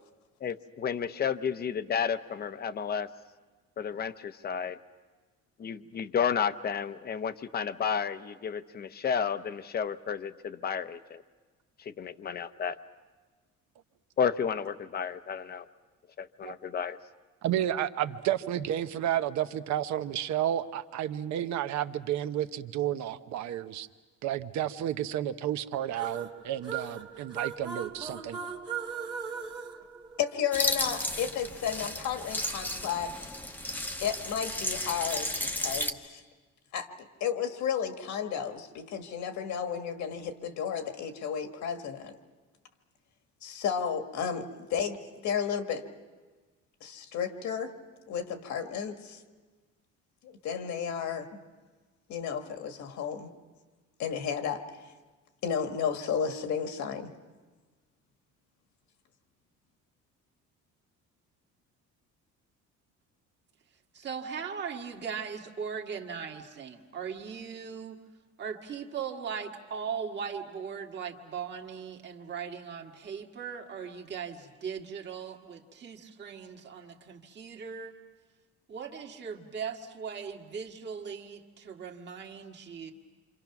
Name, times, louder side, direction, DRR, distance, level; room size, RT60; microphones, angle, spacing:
voice 1, 0.4-3.1 3.8-4.8 5.6-11.2 11.8-12.8 14.2-15.7 16.2-17.0, left 7 dB, 35° left, 12 dB, 0.7 m, -32 dB
voice 2, 17.4-23.9 24.2-28.4, right 11 dB, 70° right, 11 dB, 0.9 m, -31 dB
staccato notes sung, 25.9-30.7, right 6 dB, 15° right, 1.4 m, -38 dB
voice 3, 30.2-33.1 34.0-36.2 36.7-36.9 37.2-42.2 43.4-45.8 46.8-47.7 48.1-49.2 50.2-51.4 52.1-53.3 54.0-54.6 55.4-57.1, left 7 dB, 70° left, 6 dB, 1.7 m, -33 dB
sound 1, 30.5-35.9, left 1 dB, 5° left, 0.9 m, -33 dB
voice 4, 63.9-68.0 68.4-78.0 78.7-82.9, right 6 dB, 35° right, 2 dB, 1.7 m, -39 dB
28.0 x 26.0 x 5.9 m, 1.4 s
cardioid pair, 155°, 29 cm